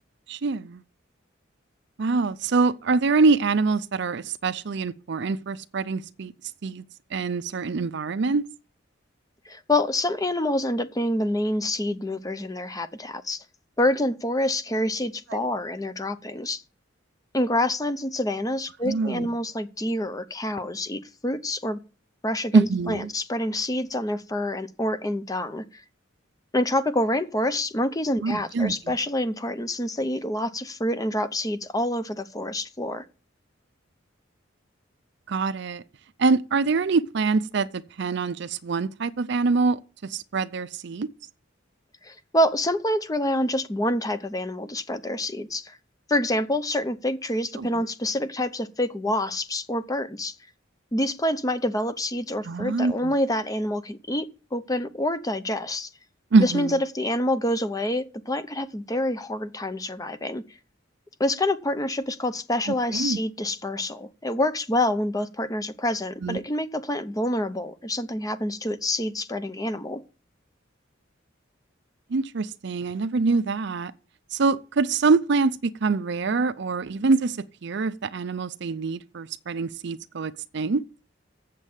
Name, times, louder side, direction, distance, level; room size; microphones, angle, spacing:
voice 1, 0.3-0.8 2.0-6.3 6.6-6.8 7.1-8.5 15.3-15.4 18.8-19.3 22.5-23.1 28.2-28.9 35.3-35.8 36.2-41.1 47.6-47.8 52.4-53.1 56.3-56.8 62.6-63.2 66.2-66.4 72.1-73.9 74.3-80.8, right 4 dB, 60° right, 0.5 m, -24 dB
voice 2, 9.5-13.4 13.8-16.6 17.3-21.8 22.2-25.6 26.5-33.0 42.0-45.8 46.1-50.3 50.9-55.9 56.4-60.4 61.2-70.0, left 1 dB, 20° left, 0.7 m, -27 dB
8.1 x 7.5 x 7.4 m
head